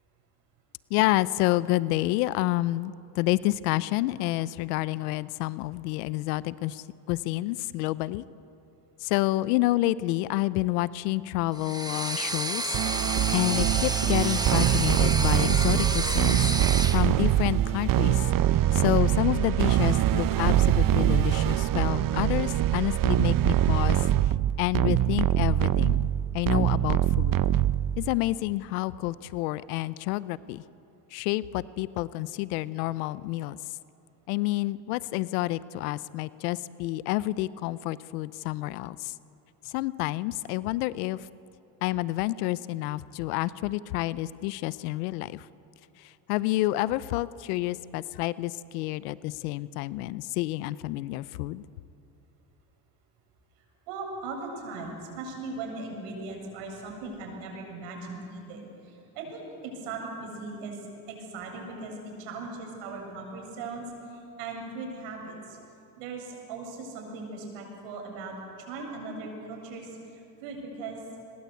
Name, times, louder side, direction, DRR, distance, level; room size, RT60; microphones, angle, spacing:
voice 1, 0.9-8.2 9.0-12.8 13.3-16.5 16.9-26.1 26.3-27.4 28.0-30.6 31.1-33.6 34.3-39.1 39.7-41.3 41.8-45.5 46.0-51.7, left 17 dB, 85° left, 17 dB, 0.8 m, -29 dB
sound 1, 11.6-17.1, right 2 dB, 10° right, 1.2 m, -31 dB
sound 2, 12.7-28.2, right 12 dB, 50° right, 0.8 m, -24 dB
voice 2, 53.9-60.8 61.1-65.6 66.0-70.0 70.4-71.0, right 3 dB, 80° right, 1 dB, 7.9 m, -39 dB
30.0 x 21.5 x 8.4 m, 2.8 s
supercardioid pair, 80°, 45 cm